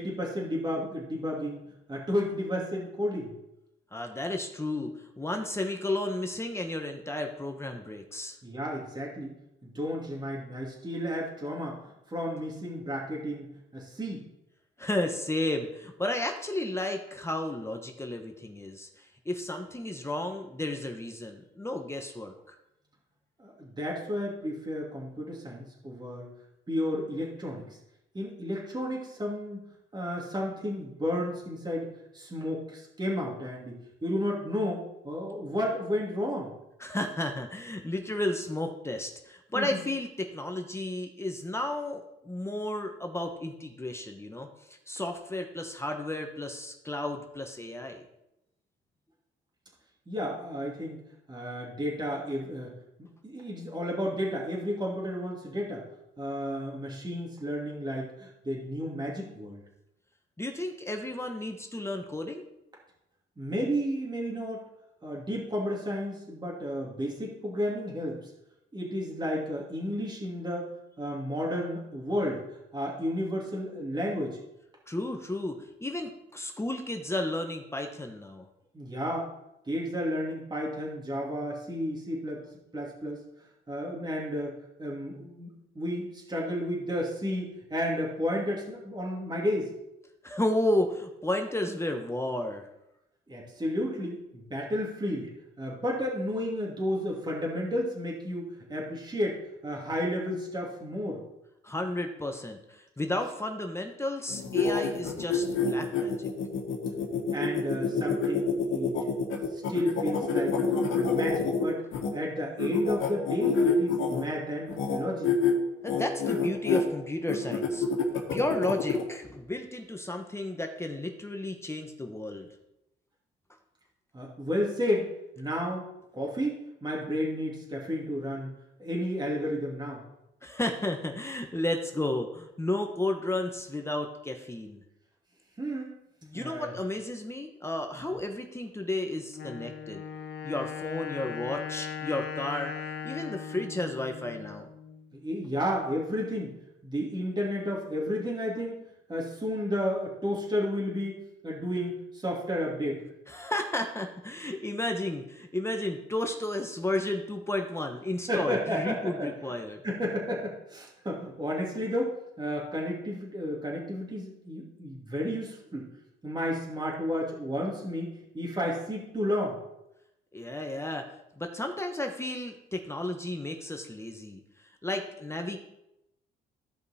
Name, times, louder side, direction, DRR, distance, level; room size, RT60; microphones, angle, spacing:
voice 1, 0.0-1.6 1.9-3.3 8.4-9.3 9.6-11.8 12.1-13.5 13.7-14.2 23.4-26.3 26.7-27.6 28.1-29.6 29.9-31.9 32.1-33.7 34.0-36.5 39.5-39.8 50.1-51.0 51.3-52.7 53.2-55.8 56.2-59.6 63.4-64.6 65.0-68.3 68.7-70.7 71.0-74.4 78.7-79.3 79.7-82.4 82.7-83.2 83.7-84.5 84.8-89.7 93.3-95.3 95.6-101.2 107.3-109.0 109.3-110.6 110.9-111.8 112.1-115.3 124.1-128.5 128.8-130.0 135.6-135.9 136.3-136.7 145.1-146.6 146.8-148.8 149.1-151.2 151.4-153.1 158.3-159.3 159.8-165.9 166.2-169.6, equal, 20° right, -3 dB, 2.7 m, -32 dB
voice 2, 3.9-8.4 14.8-22.3 36.8-48.0 60.4-62.4 74.9-78.4 90.2-92.6 101.6-106.3 115.8-117.9 118.3-122.5 130.4-134.8 136.2-140.0 140.4-142.8 143.0-144.7 153.3-159.8 170.3-171.0 171.4-174.4 174.8-175.6, left 1 dB, 15° left, 4 dB, 1.2 m, -33 dB
sound 1, 104.3-112.1 112.6-114.2 114.7-115.0 115.2-115.5 115.9-116.8 117.3-119.0, left 5 dB, 85° left, 1.9 m, -27 dB
Wind instrument woodwind instrument, 139.3-145.1, left 8 dB, 60° left, 1.1 m, -39 dB
15.0 x 5.3 x 4.3 m, 0.86 s
cardioid pair, 90°, 20 cm